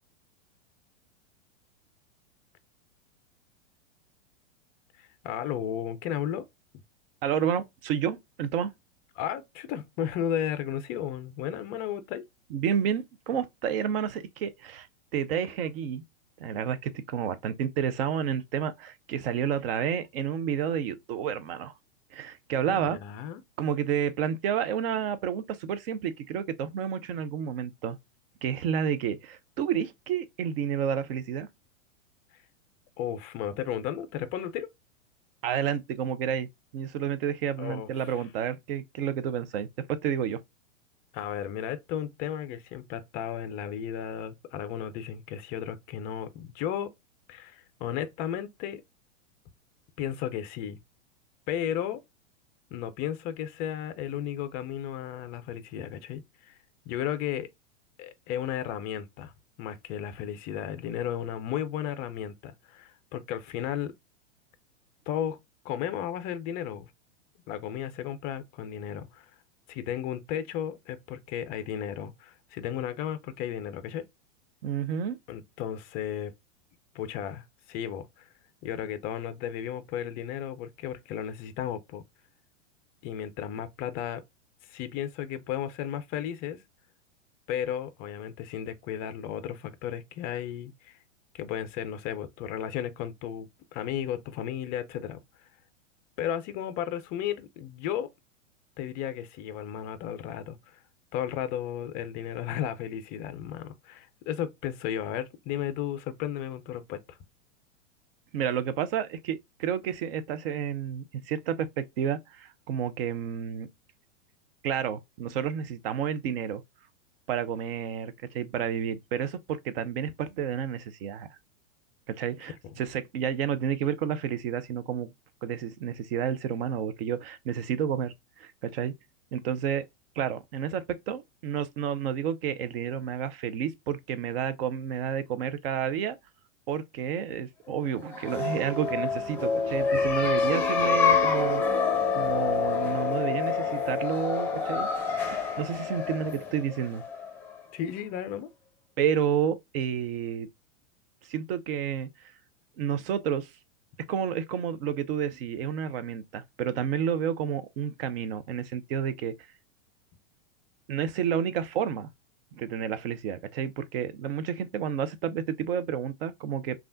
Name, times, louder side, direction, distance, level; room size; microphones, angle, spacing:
voice 1, 5.0-6.4 9.2-12.3 22.7-23.4 33.0-34.7 37.6-38.2 41.1-46.9 47.3-48.8 50.0-50.8 51.5-52.0 52.7-56.6 56.9-57.5 58.0-59.3 59.6-63.9 65.1-65.4 65.6-66.9 67.5-69.3 69.7-74.1 75.3-76.3 76.9-78.3 78.6-82.0 83.0-84.2 84.7-86.6 87.5-91.0 91.3-95.2 96.2-98.1 98.8-100.8 101.1-107.2 122.6-122.8 147.7-148.5, left 10 dB, 25° left, 0.4 m, -34 dB
voice 2, 7.2-8.7 12.5-14.9 15.1-16.0 16.4-21.7 22.1-23.0 23.6-28.0 28.4-31.5 35.4-36.5 36.7-40.4 74.6-75.2 108.3-113.7 114.6-116.6 117.3-121.3 122.1-125.1 125.4-128.9 129.3-129.9 130.2-136.2 136.7-141.9 142.1-144.9 145.6-147.0 149.0-150.5 151.2-152.1 152.8-153.5 154.1-159.3 160.9-162.1 162.5-166.8, right 8 dB, 50° right, 0.5 m, -30 dB
sound 1, 138.0-147.6, left 5 dB, 5° left, 0.8 m, -27 dB
3.3 x 2.3 x 2.5 m
hypercardioid pair, 115°, 37 cm